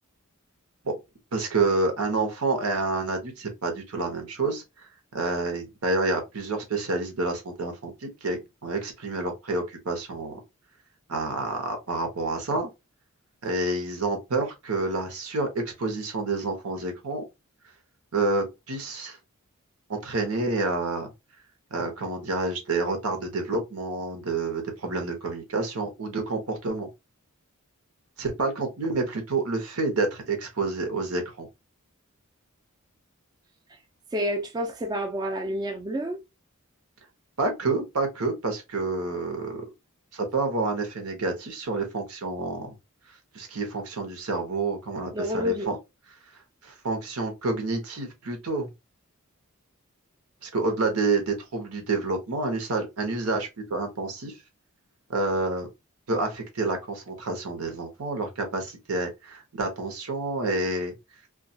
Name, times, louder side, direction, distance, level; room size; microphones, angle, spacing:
voice 1, 1.3-10.4 11.1-12.7 13.4-17.2 18.1-19.2 19.9-21.1 21.7-26.9 28.2-31.5 37.4-39.6 40.1-42.7 43.3-45.8 46.6-48.7 50.4-54.3 55.1-55.7 56.1-60.9, right 3 dB, 85° right, 0.8 m, -28 dB
voice 2, 34.1-36.2 45.1-45.7, equal, 20° right, 0.4 m, -29 dB
2.3 x 2.2 x 2.7 m
head